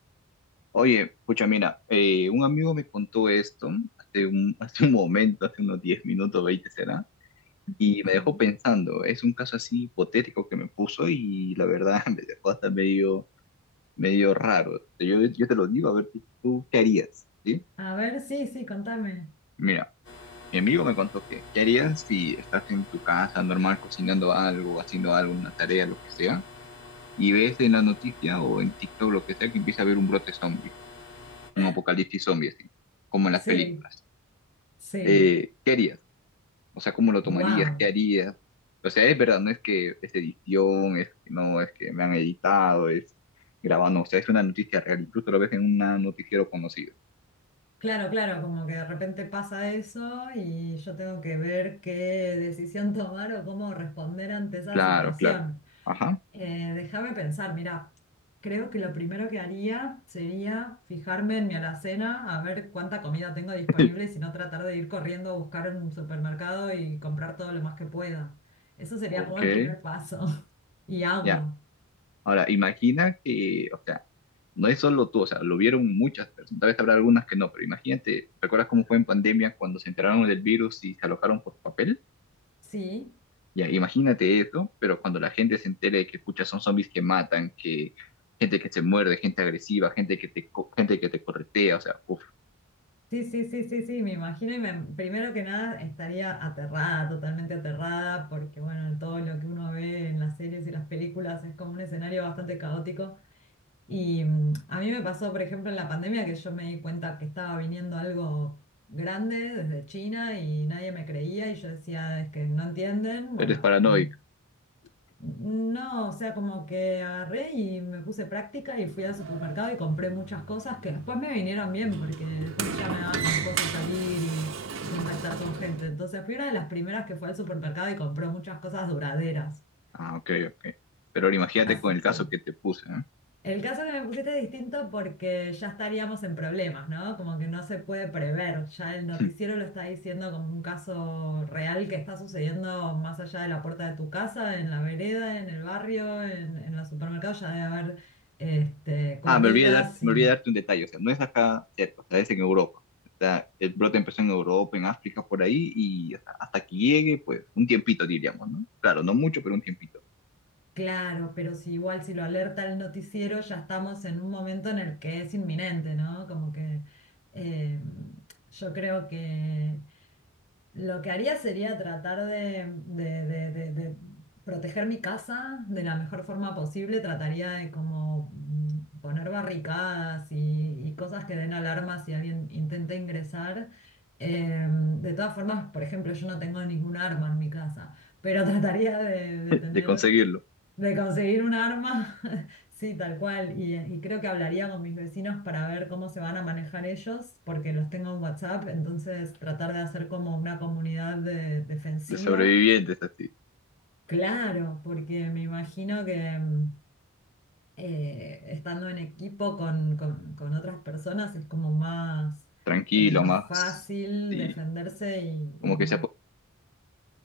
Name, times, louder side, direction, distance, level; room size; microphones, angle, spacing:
voice 1, 0.7-3.9 4.1-7.0 7.8-13.2 14.0-16.1 16.4-17.1 17.4-17.6 19.6-19.8 20.5-26.4 27.2-30.6 31.6-32.5 33.1-33.6 35.0-36.0 36.8-38.3 38.8-43.0 43.6-46.9 54.7-55.4 55.9-56.2 63.8-63.9 69.1-69.7 71.2-71.4 72.3-74.0 74.6-76.3 76.5-81.4 81.8-82.0 83.6-86.1 86.4-88.1 88.4-90.3 90.5-92.2 113.4-114.1 130.0-130.7 131.1-132.4 132.6-133.0 139.2-139.3 149.3-152.7 153.2-156.2 156.5-159.8 189.5-190.4 202.1-203.3 212.7-213.6 214.3-214.5 215.6-216.1, left 5 dB, 85° left, 0.5 m, -24 dB
voice 2, 17.8-19.3 31.6-31.8 33.5-33.8 34.8-35.3 37.2-37.9 47.8-55.6 56.3-57.9 58.4-68.4 68.8-70.4 70.9-71.6 82.7-83.2 93.1-103.2 103.9-108.6 108.9-114.2 115.2-129.6 131.7-132.3 133.4-148.1 148.4-150.3 160.8-167.0 167.3-168.3 168.5-169.9 170.7-183.9 184.2-190.1 190.8-202.6 204.1-206.8 207.8-212.4 213.0-216.1, equal, 35° left, 1.8 m, -31 dB
sound 1, 20.0-31.5, left 3 dB, 55° left, 2.2 m, -46 dB
Sliding door, 118.8-125.9, right 6 dB, 65° right, 0.8 m, -35 dB
8.7 x 4.1 x 3.7 m
head